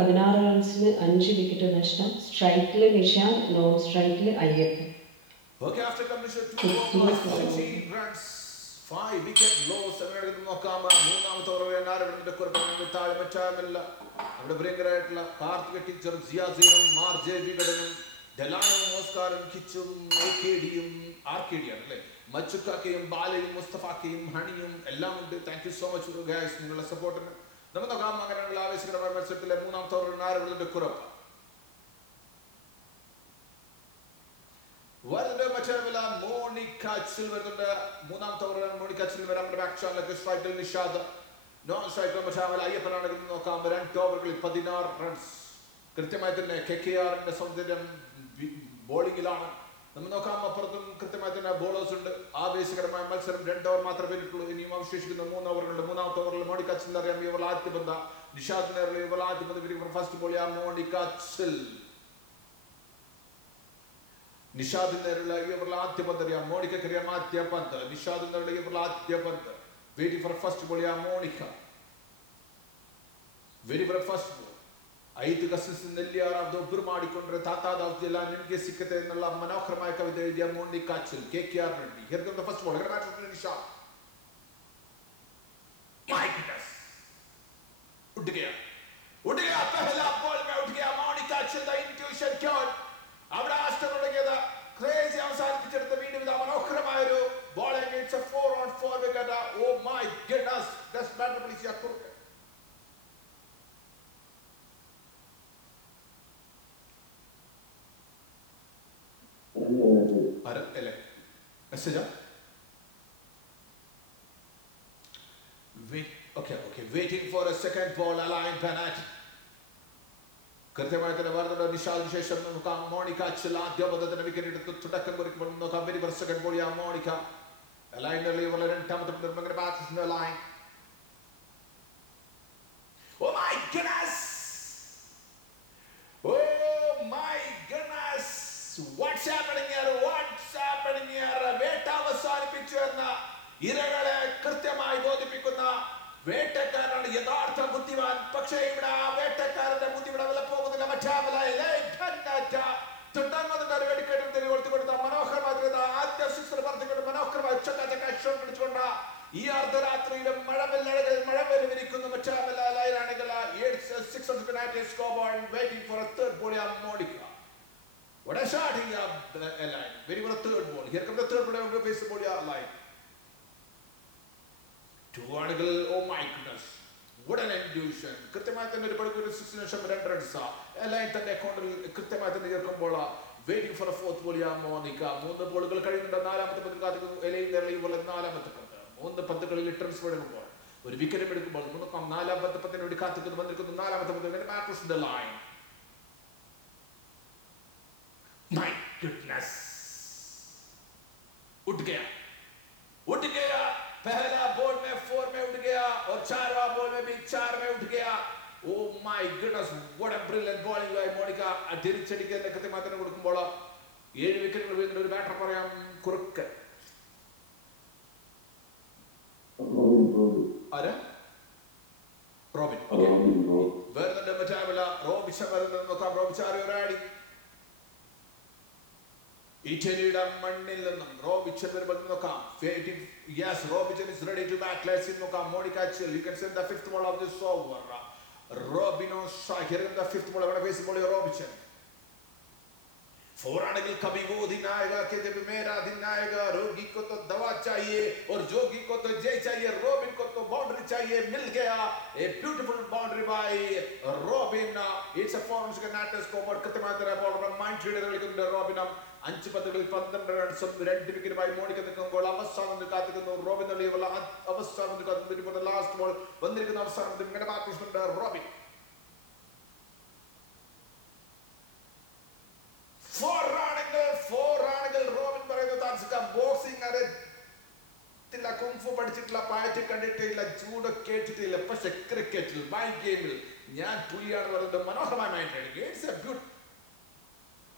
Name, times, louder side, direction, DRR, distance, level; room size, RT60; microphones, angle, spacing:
voice 1, 0.0-4.9 6.6-7.9, right 3 dB, 80° right, 0 dB, 1.8 m, -23 dB
voice 2, 5.6-13.9 14.4-18.0 18.4-27.3 27.7-30.9 35.0-41.0 41.6-45.6 46.0-49.5 49.9-61.8 64.5-69.6 70.0-71.5 73.6-74.5 75.2-83.6 86.1-86.9 88.2-88.5 89.2-92.7 93.3-94.4 94.8-101.9 110.4-111.0 111.7-112.0 115.7-116.0 116.4-119.0 120.7-127.2 127.9-130.4 133.0-135.0 136.2-143.2 143.6-145.8 146.2-167.3 168.3-172.6 175.1-176.8 177.2-195.4 198.5-198.7 199.0-200.6 201.7-202.1 203.1-208.2 208.6-213.5 214.1-216.4 216.8-216.9 220.7-221.0 222.5-223.1 223.9-227.0 229.6-241.5 243.4-258.9 259.2-268.3 273.1-277.1 278.3-286.4, left 5 dB, 70° left, 2 dB, 1.3 m, -31 dB
sound 1, 6.6-7.2 9.4-9.5 10.9-11.1 12.5-12.7 14.0-14.3 15.0-15.1 15.5-15.6 16.6-17.2 17.6-17.9 18.6-18.9 20.1-20.3, right 1 dB, 20° right, 1.0 m, -23 dB
voice 3, 109.5-110.3 219.6-220.4 222.9-223.7, left 2 dB, 50° left, -3 dB, 1.1 m, -22 dB
8.5 x 6.5 x 2.3 m, 1.0 s
omnidirectional pair, 2.2 m